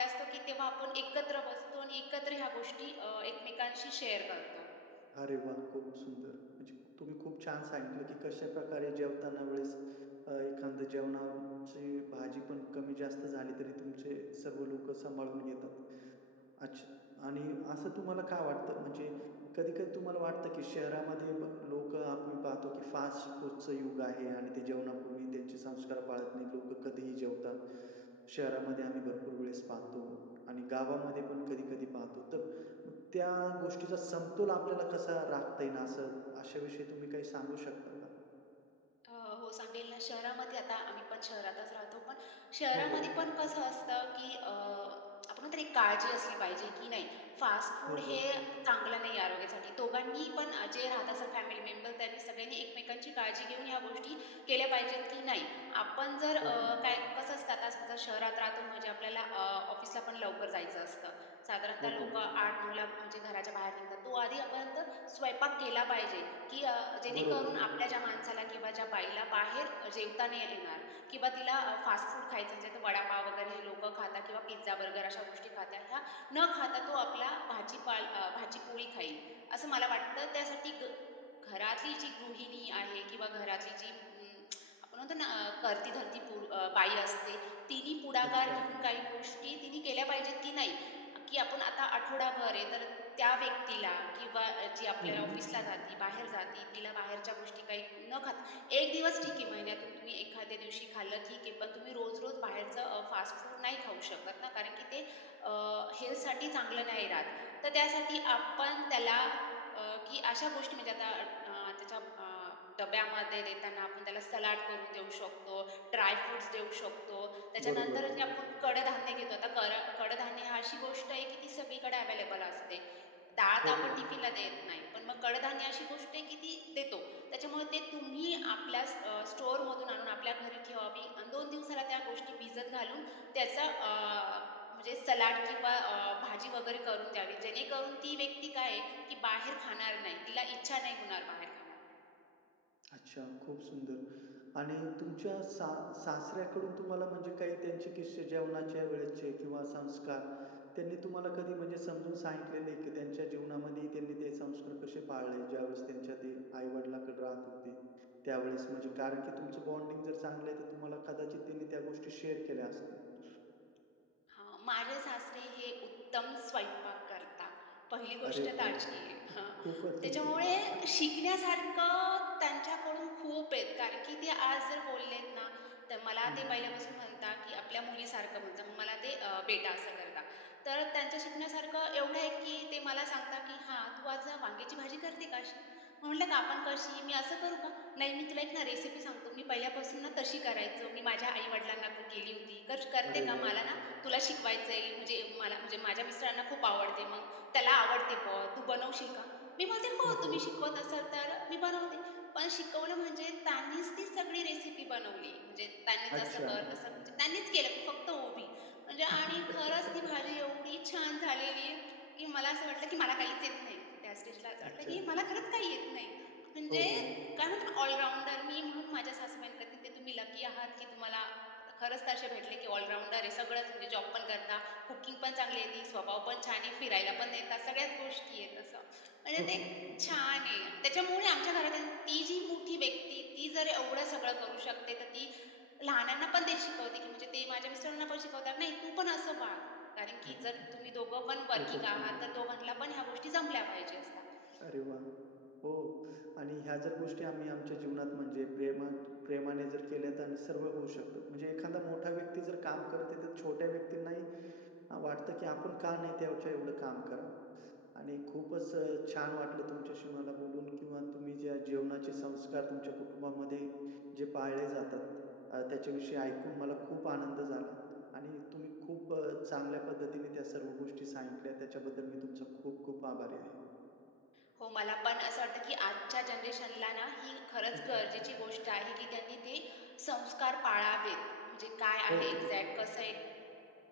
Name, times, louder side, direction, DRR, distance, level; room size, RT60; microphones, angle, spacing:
voice 1, 0.0-4.7 39.1-45.0 45.4-79.2 79.5-80.9 81.4-91.0 91.3-92.9 93.2-109.4 109.7-123.0 123.3-123.9 124.2-134.4 134.7-138.3 138.5-138.8 139.1-141.8 164.3-165.7 166.1-167.5 167.9-169.6 170.1-185.5 185.8-193.8 194.0-199.3 199.6-206.6 207.2-211.8 212.2-216.3 216.5-217.0 217.4-221.3 221.8-229.6 230.0-239.6 240.0-244.0 274.6-281.2 281.5-283.1, left 4 dB, 35° left, 5 dB, 0.5 m, -38 dB
voice 2, 5.1-6.7 7.0-15.7 16.0-16.1 16.6-16.9 17.2-19.3 19.5-30.2 30.5-37.7 38.0-38.1 42.7-43.1 47.9-48.2 56.4-56.7 61.8-62.1 67.1-67.5 88.5-88.6 95.0-95.4 99.2-99.3 117.6-118.0 123.6-123.9 142.9-157.8 158.2-162.8 163.2-163.4 168.2-168.7 169.6-170.3 176.2-176.5 193.0-193.5 200.0-200.4 206.1-206.6 210.3-210.4 214.6-215.0 216.7-217.1 229.4-229.6 240.2-240.4 241.6-242.2 244.6-245.1 245.6-249.0 249.2-265.0 265.5-267.8 268.1-273.5 278.6-278.7 282.1-282.5, right 1 dB, 40° right, 6 dB, 0.5 m, -41 dB
8.4 x 6.2 x 4.7 m, 2.9 s
head